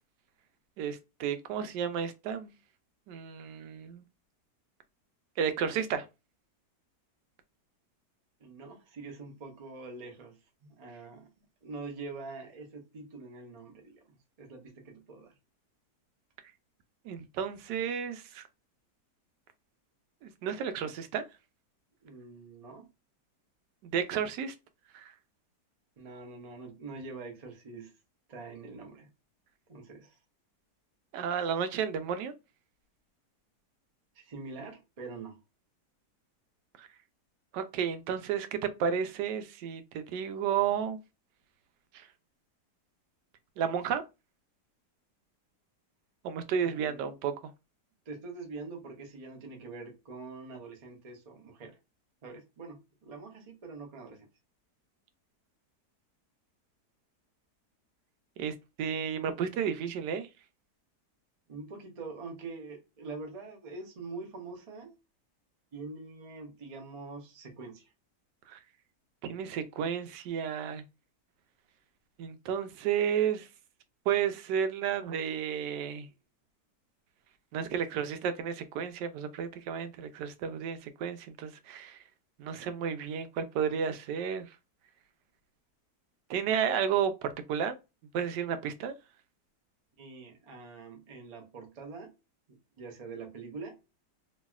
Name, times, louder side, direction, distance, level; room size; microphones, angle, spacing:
voice 1, 0.8-2.5 3.1-4.0 5.4-6.1 17.1-18.4 20.2-21.2 23.8-24.5 24.9-25.1 31.1-32.3 36.8-36.9 37.5-41.0 41.9-42.1 43.6-44.0 46.2-47.3 58.4-60.3 68.5-68.6 69.2-70.8 72.2-73.5 74.1-76.1 77.5-82.0 82.4-84.5 86.3-87.7 88.1-88.9, right 8 dB, 90° right, 1.2 m, -32 dB
voice 2, 8.4-15.3 22.0-22.9 26.0-27.9 28.3-29.1 29.7-30.2 34.1-35.4 46.6-47.1 48.1-51.8 52.2-54.3 61.5-64.9 65.7-67.9 90.0-92.1 92.5-93.8, right 3 dB, 40° right, 0.5 m, -45 dB
3.1 x 2.7 x 2.2 m
omnidirectional pair, 1.8 m